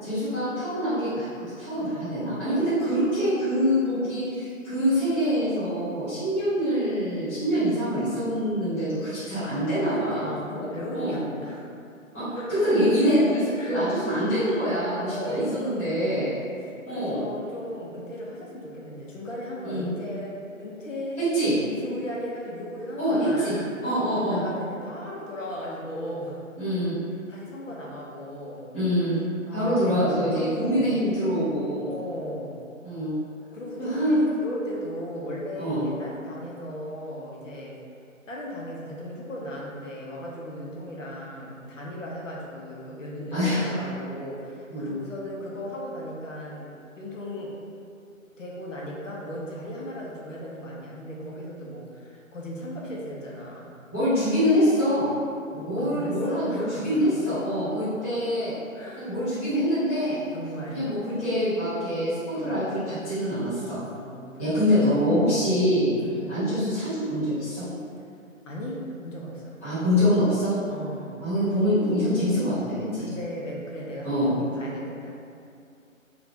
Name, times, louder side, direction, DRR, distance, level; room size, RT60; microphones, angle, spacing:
voice 1, 0.0-1.3 1.6-10.2 10.9-11.2 12.1-16.3 16.8-17.3 19.6-19.9 21.2-21.5 23.0-23.6 23.8-24.4 26.6-27.0 28.7-29.2 29.5-31.9 32.8-33.1 33.8-34.2 35.6-35.8 43.3-43.7 44.7-45.0 53.9-55.1 55.6-58.5 59.0-60.2 60.7-63.8 64.4-65.9 66.3-67.6 69.6-70.5 71.2-73.1 74.0-74.3, equal, 10° left, -18 dB, 0.6 m, -25 dB
voice 2, 9.9-11.7 12.3-12.7 13.3-13.8 15.1-15.5 16.0-20.3 20.6-21.2 21.7-23.7 24.2-26.4 27.3-28.7 29.5-31.0 31.8-32.6 33.5-37.8 38.3-46.7 46.9-47.6 48.4-53.7 55.3-57.4 58.7-59.1 60.3-60.9 62.3-62.6 63.6-64.9 66.0-66.2 68.5-69.6 70.7-71.1 73.0-75.1, equal, 65° left, -3 dB, 0.7 m, -37 dB
2.7 x 2.4 x 3.4 m, 2.5 s
figure-of-eight pair, 145°, 41 cm